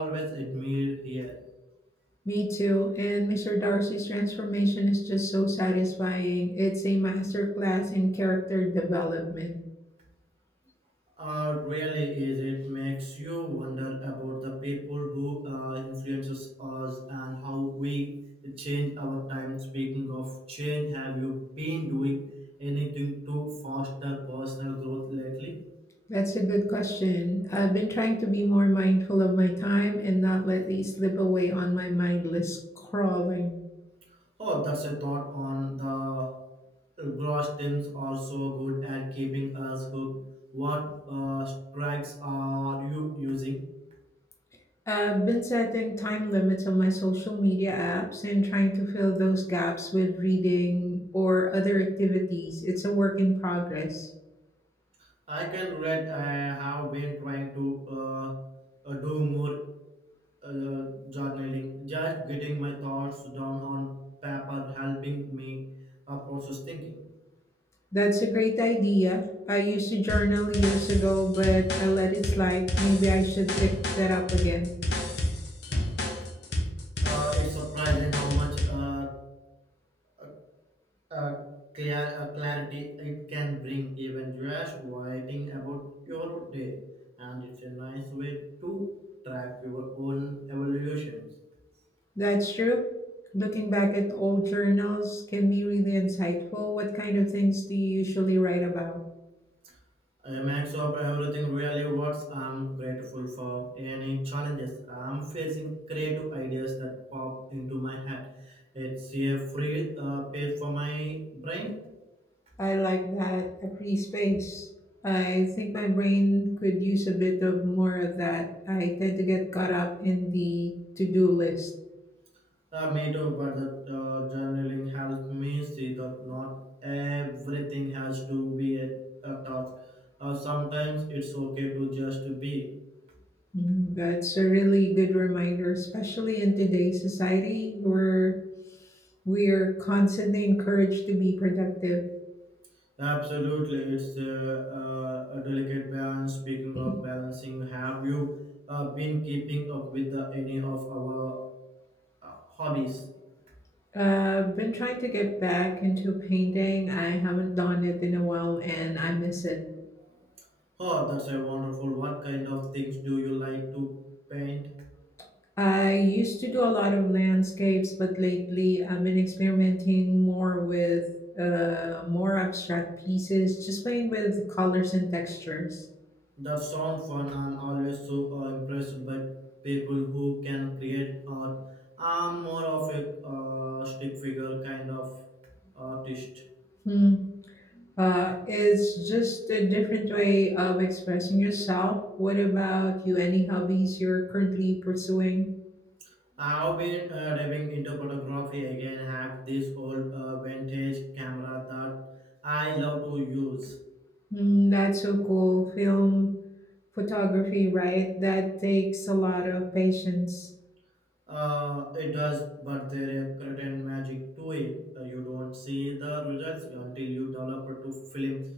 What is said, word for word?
always admire here. Me too. And mister Darcy's transformation is just so satisfying. It's a masterclass in character development. Uh, really is. It makes you wonder about the people who uh, influences us and how we change our time. Speaking of change, have you been doing anything to foster personal growth lately? That's a good question. I've been trying to be more mindful of my time and not let it slip away on my mindless scrolling. Oh, that's a thought on the gross teams are so good at keeping us hooked. What uh, strikes are you using? I've been setting time limits on my social media apps and trying to fill those gaps with reading or other activities. It's a work in progress. I can read. I have been trying to uh, uh, do more uh, journaling. Just getting my thoughts down on paper, helping me uh, process thinking. That's a great idea. I used to journal years ago, but I let it slide. Maybe I should pick that up again. Uh, it's surprising how much uh, uh, clear, uh, clarity it can bring, even just writing about your day. And it's a nice way to track your own evolutions. That's true. Looking back at old journals can be really insightful. What kind of things do you usually write about? A mix of everything really works. I'm grateful for any challenges I'm facing, creative ideas that pop into my head. It's a free uh, page for my brain. I like that, a free space. I think my brain could use a bit of more of that. I tend to get caught up in the to do list. Uh, me too, but the uh, journaling helps me see that not everything has to be a, a task. Uh, sometimes it's okay to just be. Mm, that's a really good reminder, especially in today's society where we're constantly encouraged to be productive. Absolutely, it's a, a, a delicate balance. Speaking of balancing, have you uh, been keeping up with the, any of our uh, hobbies? Uh, I've been trying to get back into painting. I haven't done it in a while and I miss it. Oh, that's a wonderful. What kind of things do you like to paint? I used to do a lot of landscapes, but lately I've been experimenting more with uh, more abstract pieces, just playing with colors and textures. That sounds fun. I'm always so uh, impressed by people who can create art. I'm more of a uh, stick figure kind of artist. Hmm. Uh, it's just a different way of expressing yourself. What about you? Any hobbies you're currently pursuing? I've been uh, diving into photography again. Have this old uh, vintage camera that I love to use. Mm, that's so cool. Film photography, right? That takes a lot of patience. Uh, it does, but there is a certain magic to it. Uh, you don't see the results until you develop to film.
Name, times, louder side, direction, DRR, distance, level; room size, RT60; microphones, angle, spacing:
voice 1, 0.0-1.4 11.2-18.1 18.4-22.2 22.6-25.6 34.4-36.4 37.0-40.2 40.5-43.6 55.0-58.4 58.8-59.6 60.4-63.9 64.2-65.6 66.1-67.0 77.0-79.2 80.2-80.3 81.1-81.4 81.7-86.8 87.2-88.8 89.2-91.2 100.2-111.7 122.7-126.5 126.8-128.9 129.2-129.7 130.2-132.7 143.0-148.4 148.7-151.4 152.2-153.1 160.8-163.9 164.3-164.7 176.4-179.3 179.6-181.5 182.0-185.1 185.7-186.4 196.0-202.0 202.4-203.8 211.3-218.4, equal, 35° right, -1 dB, 1.0 m, -32 dB
voice 2, 2.3-9.6 26.1-33.6 44.9-54.1 67.9-74.7 92.2-92.8 93.3-99.0 112.6-114.7 115.0-121.7 133.5-138.4 138.8-138.9 139.3-142.0 146.8-147.0 153.9-159.6 165.6-171.0 171.3-175.9 186.8-187.3 187.6-195.5 204.3-206.3 207.0-210.5, equal, 15° left, 1 dB, 0.3 m, -26 dB
sound 1, 70.1-78.8, left 1 dB, 65° left, 0.7 m, -29 dB
3.7 x 2.8 x 2.6 m, 1.0 s
head